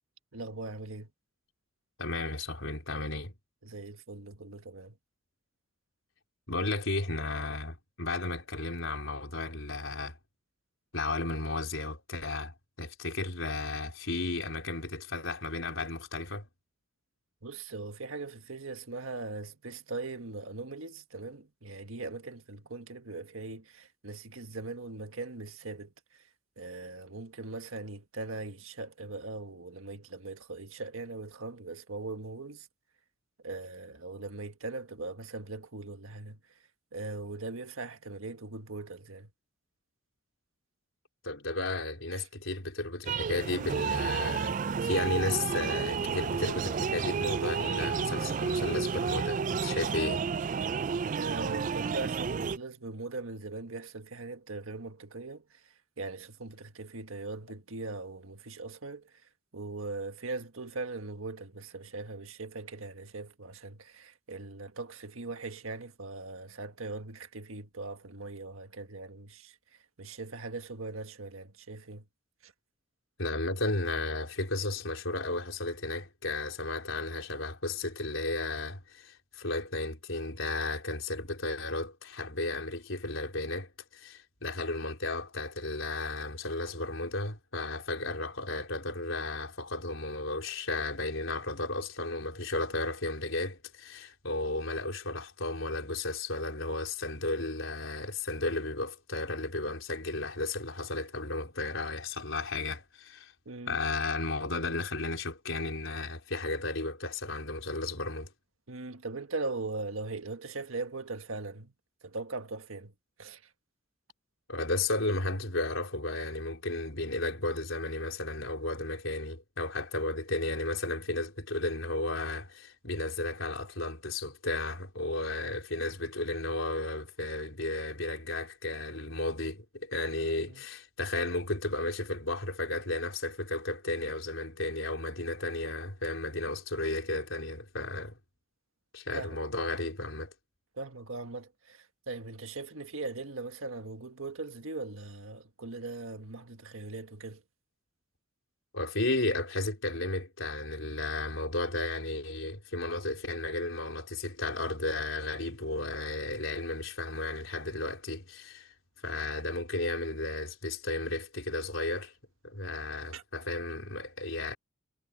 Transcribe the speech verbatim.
إيه الأخبار عامل إيه؟ تمام يا صاحبي، انت عامل ايه؟ زي الفل كله تمام. بقول لك ايه، احنا بعد ما اتكلمنا عن موضوع ال- العوالم الموازية وبتاع، تفتكر آه، في اماكن بتتفتح ما بين ابعاد مختلفة؟ بص، هو في حاجة في الفيزياء اسمها سبيس تايم انوميليز، تمام؟ يعني دي أماكن في الكون كده بيبقى فيها إيه، نسيج الزمان والمكان مش ثابت. آه ممكن مثلا يتنى يتشق بقى، ولما يت... لما يتخ... يتشق يعني أو يتخان بيبقى اسمه ورم هولز. آه أو لما يتنى بتبقى مثلا بلاك هول ولا حاجة. آه وده بيفتح احتمالية وجود بورتالز يعني. طب ده بقى، دي ناس كتير بتربط الحكاية دي بال آه، في يعني ناس آه، كتير بتربط الحكاية دي بموضوع المثلث مثلث برمودا، انت شايف ايه؟ آه، أعتقد عشان مثلث برمودا من زمان بيحصل فيه حاجات غير منطقية. يعني سفن بتختفي، طيارات بتضيع أو مفيش أثر. وفي ناس بتقول فعلا إنه بورتال، بس مش شايفها مش شايفها كده يعني، شايف عشان الطقس فيه وحش يعني، فساعات طيارات بتختفي بتقع في المية وهكذا يعني. مش مش شايفها حاجة سوبر ناتشورال يعني. أنت شايف ايه؟ أنا عامة آه، في قصص مشهورة أوي حصلت هناك، آه، سمعت عنها شبه قصة اللي هي فلايت تسعتاشر. ده كان سرب طيارات حربية أمريكي في الأربعينات، دخلوا المنطقة بتاعة مثلث برمودا، ففجأة الرق- الرادار آه، فقدهم وما بقوش آه، باينين على الرادار أصلا، ومفيش ولا طيارة فيهم رجعت، وما لقوش ولا حطام ولا جثث ولا اللي هو الصندوق ال- الصندوق اللي بيبقى في الطيارة، اللي بيبقى مسجل الأحداث اللي حصلت قبل ما الطيارة يحصل لها حاجة. مم. فالموضوع ده اللي خلاني أشك يعني إن في حاجات غريبة بتحصل عند مثلث برمودا. مم. طب انت لو لو هي لو انت شايف ان هي بورتال فعلا، تتوقع بتروح فين؟ وده السؤال اللي محدش بيعرفه بقى، يعني ممكن بينقلك بعد زمني مثلا أو بعد مكاني أو حتى بعد تاني. يعني مثلا في ناس بتقول إن هو بينزلك على أطلانتس وبتاع، وفي ناس بتقول إن هو في- بي- بيرجعك للماضي يعني. تخيل ممكن تبقى ماشي في البحر فجأة تلاقي نفسك في كوكب تاني أو زمان تاني أو مدينة تانية، فاهم؟ مدينة أسطورية كده تانية. فمش عارف، فاهمك الموضوع غريب عامة. فاهمك اه عامة. طيب انت شايف ان في ادلة مثلا على وجود بورتالز دي، ولا كل ده محض تخيلات وكده؟ وفي أبحاث اتكلمت عن الموضوع ده، يعني في مناطق فيها المجال المغناطيسي بتاع الأرض غريب والعلم مش فاهمه يعني لحد دلوقتي. فده ممكن يعمل سبيس تايم ريفت كده صغير. ف- ففاهم يعني.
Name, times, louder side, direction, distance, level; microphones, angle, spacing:
voice 1, 0.3-1.1 3.6-5.0 17.4-26.2 26.6-32.7 33.4-36.6 36.9-39.3 42.2-42.3 51.1-59.2 59.5-69.6 70.0-72.0 72.4-72.5 103.4-103.8 108.7-111.7 112.0-112.9 113.2-113.5 130.5-130.6 139.1-139.4 140.8-147.4 163.1-163.2, right 3 dB, 90° right, 1.6 m, -40 dB
voice 2, 2.0-3.3 6.5-10.2 10.9-16.5 41.2-44.6 44.8-50.3 73.2-103.3 103.7-108.3 114.5-138.2 138.9-140.3 148.7-158.7 159.0-162.1 162.4-164.6, left 2 dB, 70° left, 4.4 m, -34 dB
sound 1, 43.1-52.6, right 6 dB, 40° right, 0.3 m, -31 dB
head